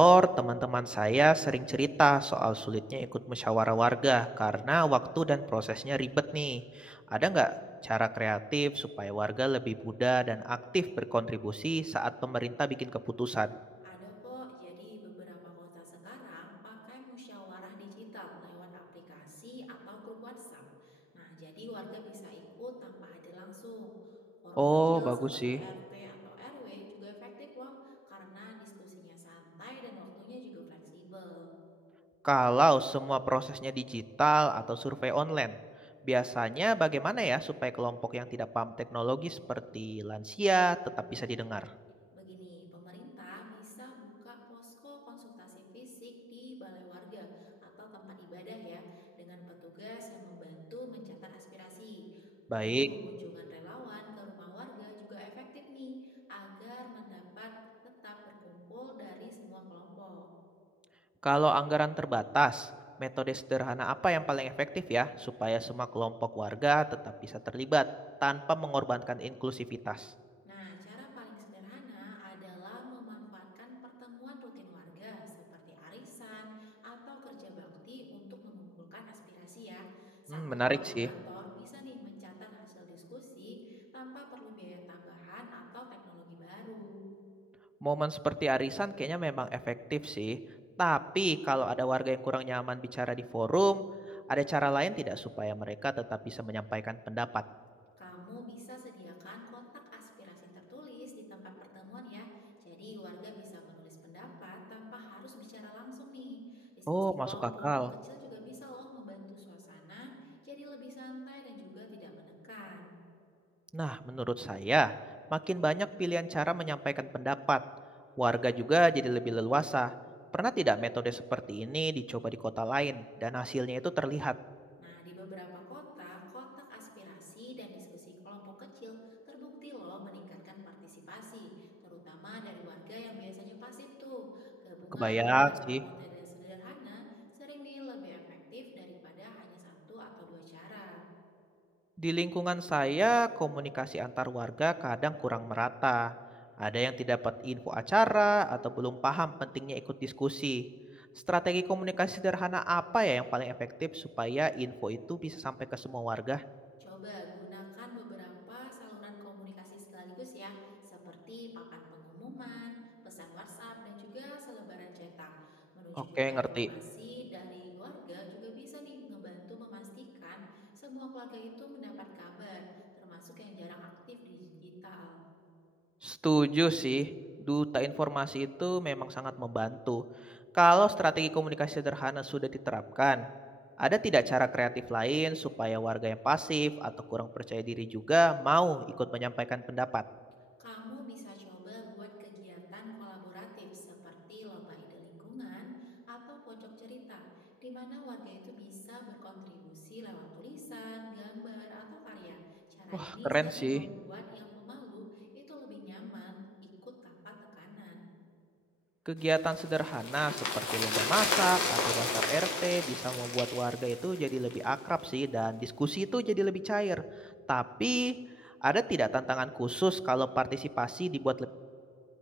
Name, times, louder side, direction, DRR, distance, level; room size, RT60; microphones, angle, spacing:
voice 1, 0.0-12.9 13.2-13.6 24.6-25.6 32.2-35.6 36.0-39.4 39.7-40.8 41.1-41.7 52.5-52.9 61.2-62.7 63.0-66.9 67.2-67.9 68.2-70.1 80.3-81.1 87.8-90.4 90.8-93.8 94.1-97.4 106.9-107.9 113.7-114.9 115.3-117.6 118.2-119.9 120.3-124.3 134.9-135.8 142.0-146.1 146.6-150.6 151.3-153.5 153.8-156.4 166.2-166.7 176.0-177.1 177.4-183.3 183.8-190.0 202.9-203.8 209.1-217.0 217.5-218.2 218.6-221.5, right 2 dB, 5° right, 12 dB, 0.4 m, -30 dB
voice 2, 13.8-24.2 24.4-31.5 42.1-57.5 57.8-60.3 70.4-87.1 98.0-106.8 107.2-112.9 124.8-141.0 156.8-175.2 190.6-206.5 206.8-208.1, left 1 dB, 35° left, -2 dB, 3.7 m, -48 dB
sound 1, 209.3-214.7 215.0-215.1, left 3 dB, 75° left, 2.0 m, -33 dB
17.5 x 9.5 x 4.8 m, 2.6 s
cardioid pair, 90°, 30 cm